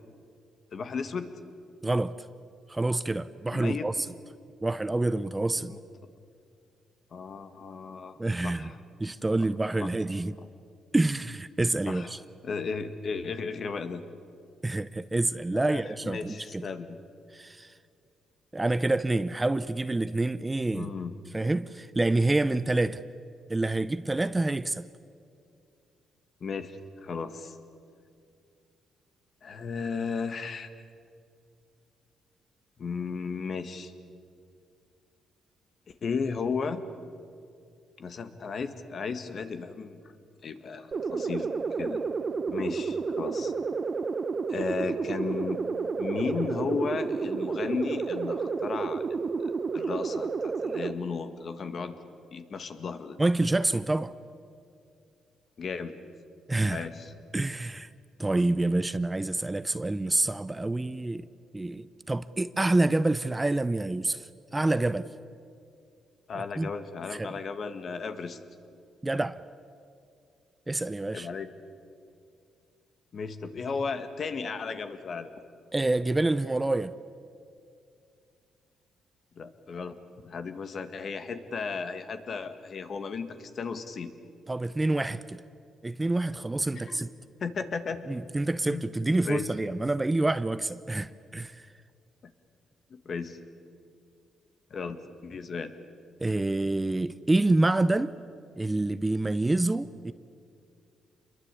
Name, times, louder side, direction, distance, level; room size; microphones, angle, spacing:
voice 1, 0.7-1.3 3.5-3.9 5.6-5.8 7.1-8.2 8.4-8.8 9.4-9.5 9.8-9.9 10.4-10.5 11.9-12.1 12.4-14.0 15.5-17.0 20.7-21.1 26.4-27.5 29.4-30.7 32.8-33.9 35.9-36.8 38.0-40.0 40.4-41.5 41.8-42.0 42.5-43.5 44.5-45.6 46.0-49.0 49.7-51.9 52.3-53.2 55.6-56.0 56.7-57.1 66.3-68.4 71.1-71.5 73.1-75.3 79.4-84.1 86.7-87.1 87.4-88.0 88.6-89.5 92.2-92.3 92.9-93.4 94.7-95.7, left 5 dB, 50° left, 1.8 m, -35 dB
voice 2, 1.8-2.1 2.7-3.9 4.6-5.7 8.2-8.7 9.0-10.4 10.9-12.2 14.6-16.7 17.3-17.7 18.5-20.9 21.3-23.0 23.5-24.9 53.2-54.1 56.5-56.8 57.3-57.9 58.2-61.3 61.5-65.1 66.6-66.7 67.1-67.3 69.0-69.4 70.7-71.3 75.7-76.9 84.5-85.4 85.8-87.1 88.1-91.7 96.2-98.1 98.6-100.1, right 2 dB, 15° right, 0.7 m, -27 dB
sound 1, 40.9-50.9, right 4 dB, 40° right, 1.0 m, -31 dB
27.0 x 22.5 x 8.5 m
cardioid pair, 90°, 0 cm